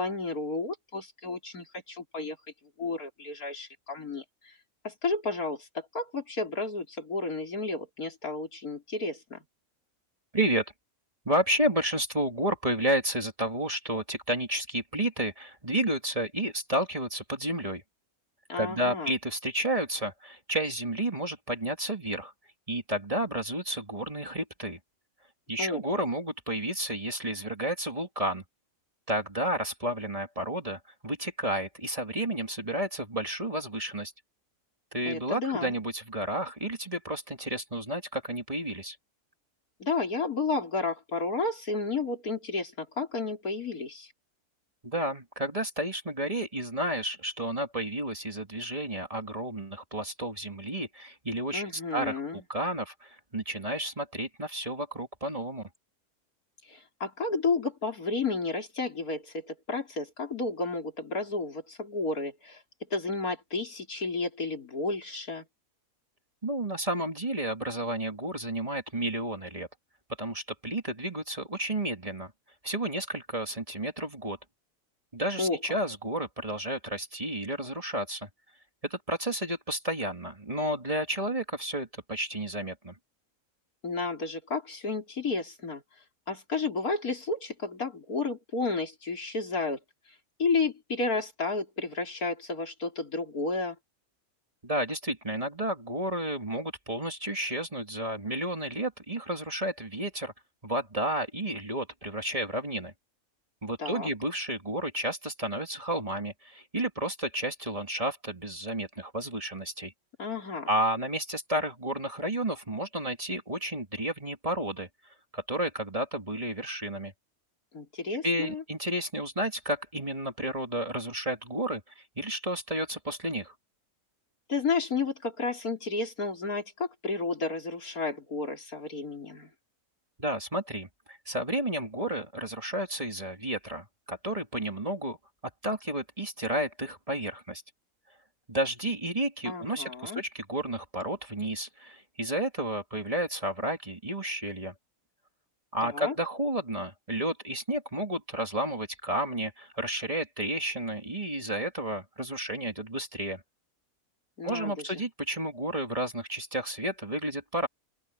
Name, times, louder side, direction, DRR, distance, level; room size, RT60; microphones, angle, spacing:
voice 1, 0.0-2.4 2.8-4.5 4.8-9.4 18.5-19.1 25.6-25.8 35.1-35.7 39.8-44.1 51.5-52.4 56.7-62.6 62.9-65.4 75.4-75.6 83.8-85.8 86.3-89.8 90.4-93.8 103.8-104.1 110.2-110.7 117.7-118.6 124.5-129.5 139.4-140.2 145.8-146.1 154.4-155.0, left 3 dB, 90° left, 4.6 m, -32 dB
voice 2, 10.3-10.7 11.3-17.8 18.6-22.3 22.7-24.8 25.5-28.4 29.1-34.1 34.9-39.0 44.8-55.7 66.4-69.7 70.2-72.3 72.6-74.4 75.1-78.3 78.8-83.0 94.6-100.3 100.6-102.9 103.6-109.9 110.7-114.9 115.3-117.1 118.2-123.5 130.2-135.2 135.6-137.6 138.5-144.7 145.7-153.4 154.4-157.7, right 1 dB, 25° right, 2.2 m, -31 dB
open air
omnidirectional pair, 1.5 m